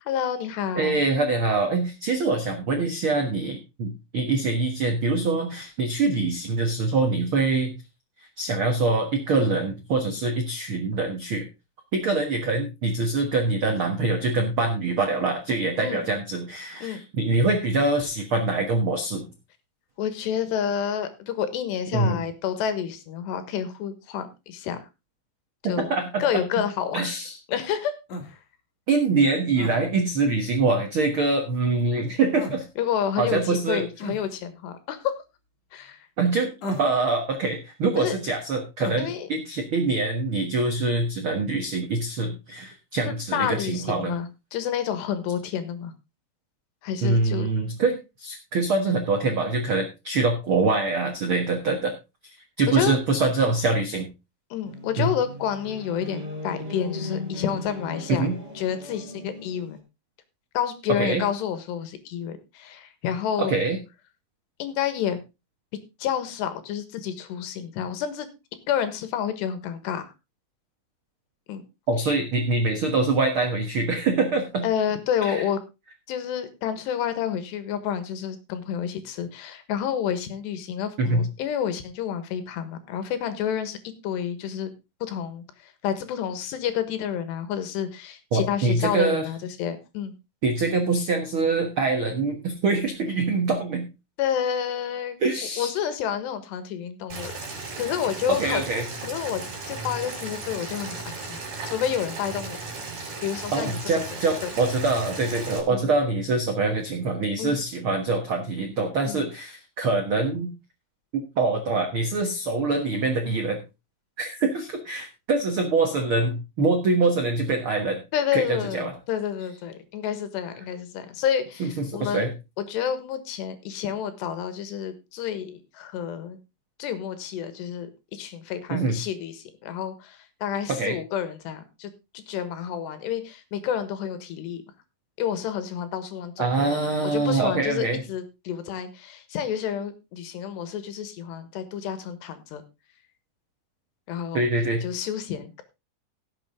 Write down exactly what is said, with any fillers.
Hello，你好。哎，哈你好，哎，其实我想问一下你嗯一一些意见，比如说你去旅行的时候，你会想要说一个人或者是一群人去，一个人也可能你只是跟你的男朋友就跟伴侣罢了啦，就也代表这嗯样子，嗯，你你会比较喜欢哪一个模式？我觉得如果一年下来嗯，都在旅行的话，可以互换一下，就各有各的好玩。一年以来一直旅行往这个嗯，如果很好像不有机会、是。很有钱的话，啊，就呃，OK，如果是不是，假设可能因为一天一年你就是只能旅行一次这样子的一个是大旅情况呢，行嘛，就是那种很多天的嘛，还是就嗯，可以可以算是很多天吧，就可能去到国外啊之类的等等，就不是我觉得，不算这种小旅行。嗯，我觉得我嗯的观念有一点改变，就是以前我在马来西亚嗯哼觉得自己是一个 E 人，告诉别人也告，OK 诉我说我是 E 人，然后 OK，应该也比较少就是自己出行这样，我甚至一个人吃饭我会觉得很尴尬。嗯，哦，所以你你每次都是外带回去的。呃，对我我就是干脆外带回去，要不然就是跟朋友一起吃。然后我以前旅行的模式，嗯哼因为我以前就玩飞盘嘛，然后飞盘就会认识一堆就是不同来自不同世界各地的人啊，或者是其他哇，学你这个校的人啊这些。嗯。你这个不像是 i 人会运动呢。呃，我我是很喜欢这种团体运动的人，可是我就 OK 很，可 OK，是我就到一个新的队，我就会很安静，除非有人带动我，比如说像你哦，这样这样，这种的，对，我知道，对对对，我知嗯道你是什么样的情况，你是嗯喜欢这种团体运动，但嗯，是可能，嗯哦，我懂了，你是熟人里面的 E 人，但是是陌生人，陌对陌生人就变 I 人，对可以这样子讲吗？对对对对对对，应该是这样，应该是这样，所以我们？OK，我觉得目前以前我找到就是最和最有默契的，就是一群飞盘人一嗯哼起旅行，然后大概四五，OK，个人这样，就就觉得蛮好玩，因为每个人都很有体力嘛。因为我是很喜欢到处乱走的人，我就不喜啊，OK 欢就是一 OK，直留在。现在有些人旅行的模式就是喜欢在度假村躺着，然后对对对，就休闲。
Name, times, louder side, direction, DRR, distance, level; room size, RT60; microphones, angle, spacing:
voice 1, 0.1-1.0 15.8-16.1 16.8-17.0 20.0-24.8 25.6-25.9 26.2-27.1 27.5-27.9 28.2-28.4 32.8-35.1 35.7-36.1 38.0-38.2 39.0-39.3 43.1-45.9 46.8-47.5 52.7-53.0 54.5-58.3 58.6-59.8 60.6-63.6 64.6-65.2 66.0-68.3 68.7-70.1 71.5-71.6 74.6-75.6 76.1-84.7 85.0-90.1 94.2-95.3 95.6-97.3 97.8-98.6 99.0-101.4 101.7-102.6 103.2-104.0 104.4-104.5 105.7-105.9 107.4-107.6 109.1-109.3 118.1-122.3 122.6-126.4 126.8-134.6 135.2-142.6 144.1-144.4 144.8-145.6, left 9 dB, 80° left, 11 dB, 3.5 m, -29 dB
voice 2, 0.7-7.7 8.2-11.5 11.9-19.2 21.9-22.2 25.6-26.6 26.9-27.3 28.9-32.6 33.2-33.8 36.2-36.5 36.8-44.1 47.0-51.9 52.2-54.1 55.0-55.1 58.1-58.4 61.0-61.3 63.4-63.8 71.9-74.7 75.2-75.4 81.0-81.2 88.3-89.3 90.4-93.9 95.2-95.7 98.3-98.9 103.5-110.5 111.1-113.6 114.2-118.0 118.3-118.9 121.6-122.3 128.7-129.0 130.7-131.0 136.4-138.0 144.3-144.8, right 3 dB, 80° right, 4 dB, 1.1 m, -24 dB
sound 1, 28.1-28.3 29.6-29.8 32.4-32.6 34.0-34.2 36.6-37.0 38.8-39.0, equal, 45° left, 3.1 m, -32 dB
sound 2, 54.6-59.8, left 2 dB, 10° right, 4.2 m, -37 dB
Boiling, 97.1-105.6, right 3 dB, 50° right, 5.6 m, -36 dB
17.0 x 7.6 x 3.7 m, 0.26 s
omnidirectional pair, 4.8 m